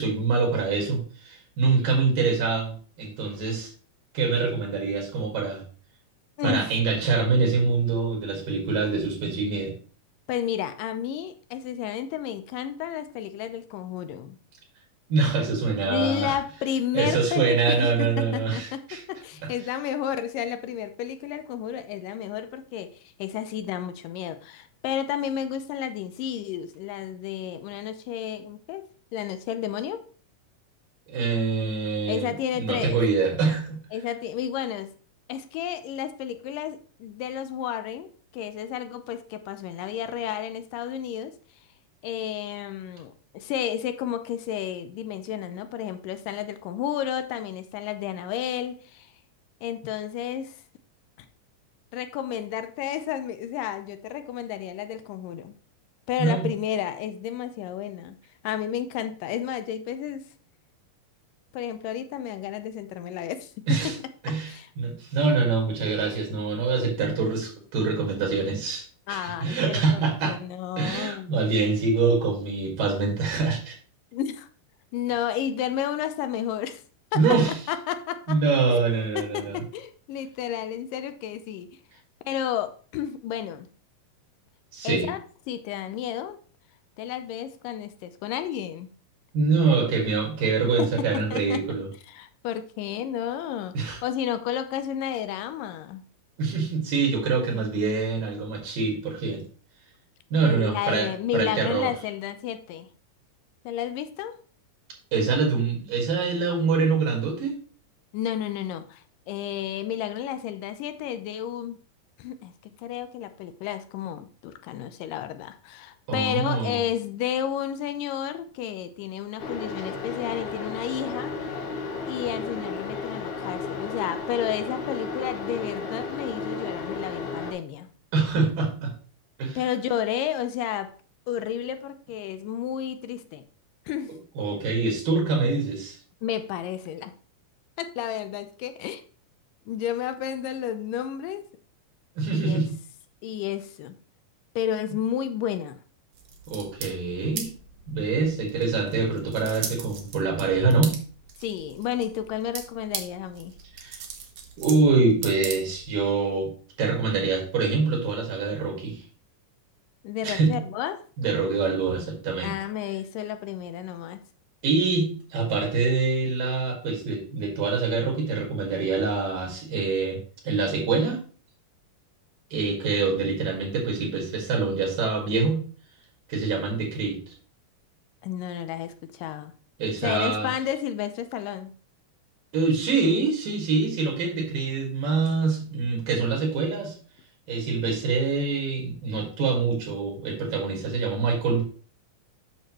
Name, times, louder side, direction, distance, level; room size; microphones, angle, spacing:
voice 1, 0.0-3.7 4.1-5.6 6.4-9.7 15.1-16.4 16.9-19.0 19.4-19.5 31.1-33.8 56.2-56.5 63.7-63.9 64.2-70.4 70.8-73.8 77.1-77.5 78.3-79.6 84.7-85.1 89.3-91.9 93.8-94.0 96.4-99.4 100.3-101.9 105.1-107.6 116.1-116.8 128.1-128.9 129.4-129.6 134.4-136.0 142.2-142.7 146.5-147.5 147.9-151.0 153.8-154.0 154.6-156.5 156.8-159.0 160.2-160.6 161.2-162.5 164.6-170.2 170.4-171.2 172.5-175.6 176.3-177.3 179.8-180.5 182.5-186.9 187.5-191.6, right 4 dB, 80° right, 3.7 m, -25 dB
voice 2, 6.4-6.7 10.3-14.4 15.9-30.0 32.1-33.0 33.9-34.9 35.3-41.3 42.0-49.1 49.6-50.6 51.9-55.5 56.1-58.2 58.4-60.3 61.5-63.7 64.0-64.1 64.5-64.7 69.1-71.5 74.1-74.5 74.9-76.8 77.1-77.4 77.7-78.4 78.7-81.8 82.3-83.7 84.8-85.2 85.5-86.4 87.0-88.9 90.8-91.6 92.1-96.0 97.5-97.6 100.4-102.9 103.7-104.4 108.1-111.8 112.2-121.6 122.1-127.9 129.6-131.0 131.3-133.4 133.9-134.1 136.2-137.1 137.8-139.0 139.7-141.5 142.3-142.6 143.2-144.0 144.6-145.8 151.4-153.5 160.0-161.0 162.4-164.2 178.2-179.5 180.0-181.7, left 10 dB, 90° left, 2.3 m, -31 dB
sound 1, 119.4-127.5, left 4 dB, 70° left, 2.2 m, -33 dB
sound 2, 146.1-156.1, right 6 dB, 65° right, 1.8 m, -39 dB
8.2 x 6.6 x 3.1 m
omnidirectional pair, 3.9 m